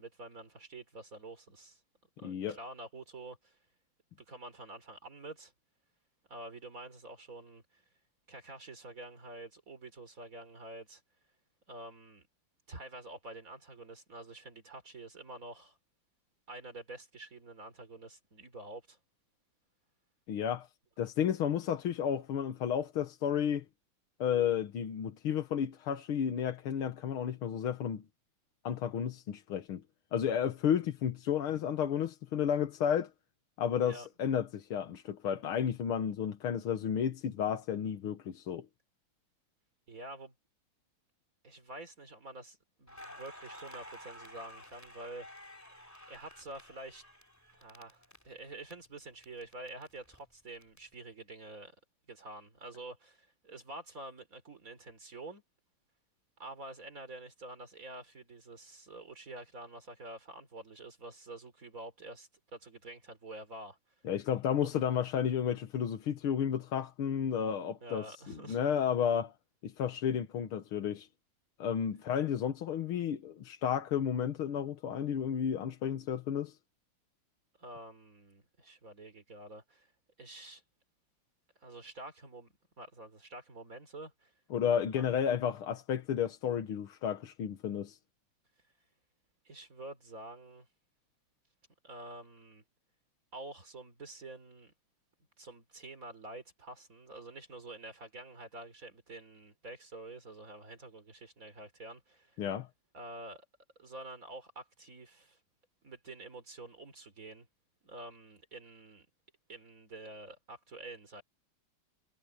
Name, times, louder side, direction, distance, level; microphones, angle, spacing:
voice 1, 0.0-1.8 2.2-3.6 4.3-5.5 6.3-7.8 8.3-11.0 11.7-12.3 12.7-15.8 16.5-19.0 33.8-34.1 39.9-40.3 41.4-45.5 46.1-47.0 47.6-51.8 52.1-55.4 56.4-63.8 64.6-64.8 67.8-68.6 77.6-79.9 80.2-80.6 81.6-84.3 85.0-85.3 89.4-90.7 91.8-92.6 93.3-94.7 95.4-102.4 102.9-103.5 103.8-105.4 105.8-107.5 107.8-109.1 109.5-111.2, right 2 dB, 40° right, 3.9 m, -48 dB
voice 2, 2.2-2.6 20.3-20.7 21.0-23.6 24.2-28.0 28.6-29.8 30.1-33.1 33.6-38.7 64.0-69.3 69.6-71.1 71.6-76.6 84.5-88.0 102.4-102.7, left 8 dB, 75° left, 2.1 m, -32 dB
Crackle, 42.9-48.7 49.0-50.8, left 1 dB, 5° left, 2.8 m, -52 dB
omnidirectional pair, 2.4 m